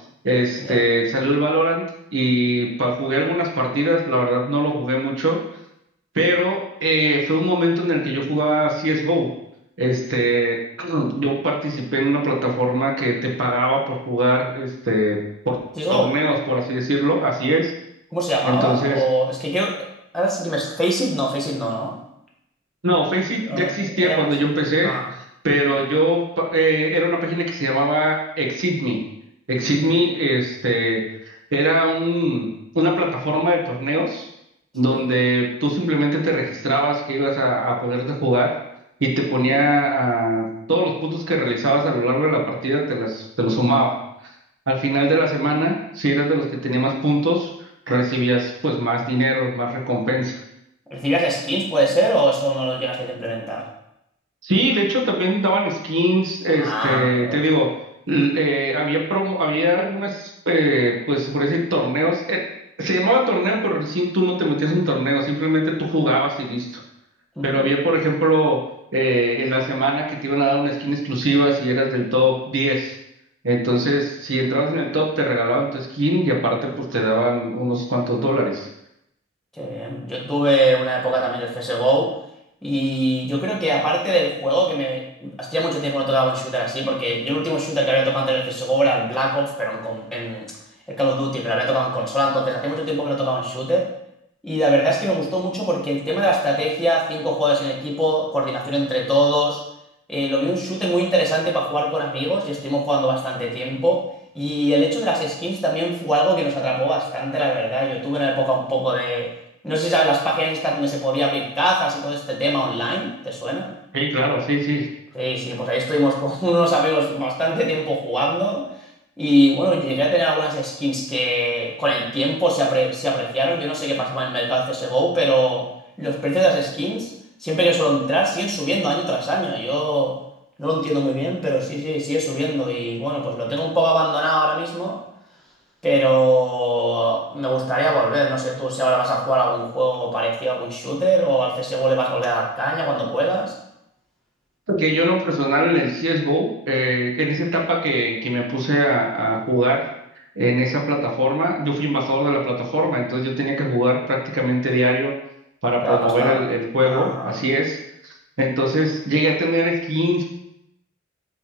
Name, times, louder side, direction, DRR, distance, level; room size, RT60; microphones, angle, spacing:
voice 1, 0.2-1.8 2.1-5.4 6.1-9.3 9.8-15.2 15.4-15.6 15.9-17.7 18.4-19.0 22.8-25.2 25.4-29.0 29.5-31.0 31.3-32.5 32.7-34.3 34.7-38.5 39.0-44.0 44.7-47.5 47.9-50.4 54.4-57.7 58.1-62.4 62.8-66.7 67.4-68.6 68.9-73.0 73.4-78.7 113.9-114.9 144.7-149.8 150.3-155.1 155.6-157.8 158.4-160.2, right 1 dB, 80° right, 0 dB, 1.3 m, -21 dB
voice 2, 15.8-16.1 18.1-19.7 20.1-22.0 23.5-23.7 24.0-24.3 24.8-25.0 25.5-25.8 29.6-30.0 34.9-35.0 39.3-39.6 50.9-53.7 56.5-57.4 67.4-67.7 79.6-82.1 82.6-90.5 90.9-93.9 94.4-99.6 100.1-104.0 104.3-109.3 109.6-113.7 115.1-118.6 119.2-125.7 126.0-127.1 127.4-130.1 130.6-135.0 135.8-143.6 155.8-156.4 156.8-157.4, right 1 dB, ahead, -5 dB, 1.5 m, -22 dB
7.6 x 4.7 x 3.1 m, 0.79 s
head